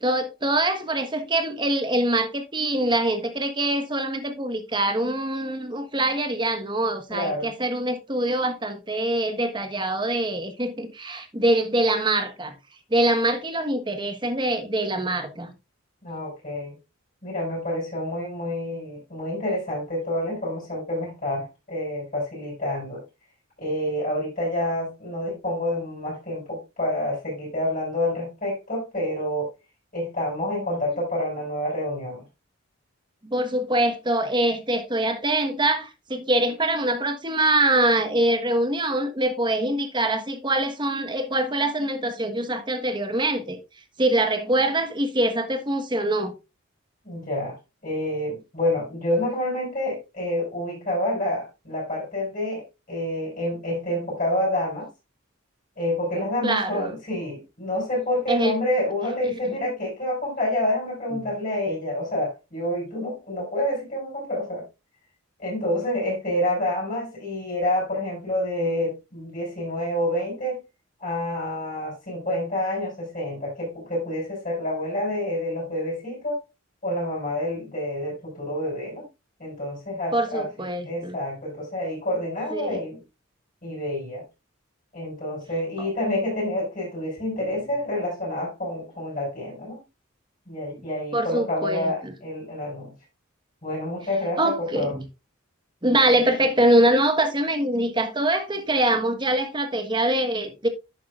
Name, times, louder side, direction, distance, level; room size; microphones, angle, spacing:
voice 1, 0.0-12.5 12.9-15.5 33.2-43.6 44.0-46.3 56.4-56.9 58.3-58.5 80.1-81.2 82.5-82.8 85.8-85.9 91.1-92.1 94.4-95.0 95.8-100.7, right 1 dB, 20° right, 1.3 m, -24 dB
voice 2, 7.1-7.5 16.0-16.7 17.2-23.0 23.6-29.5 29.9-32.2 47.0-47.5 47.8-54.9 55.8-64.6 65.4-70.6 71.0-76.4 76.8-79.1 79.4-80.5 80.8-83.0 83.6-84.2 84.9-89.8 90.5-92.9 93.6-94.9, left 1 dB, 35° left, 6.5 m, -28 dB
11.0 x 8.4 x 2.4 m
head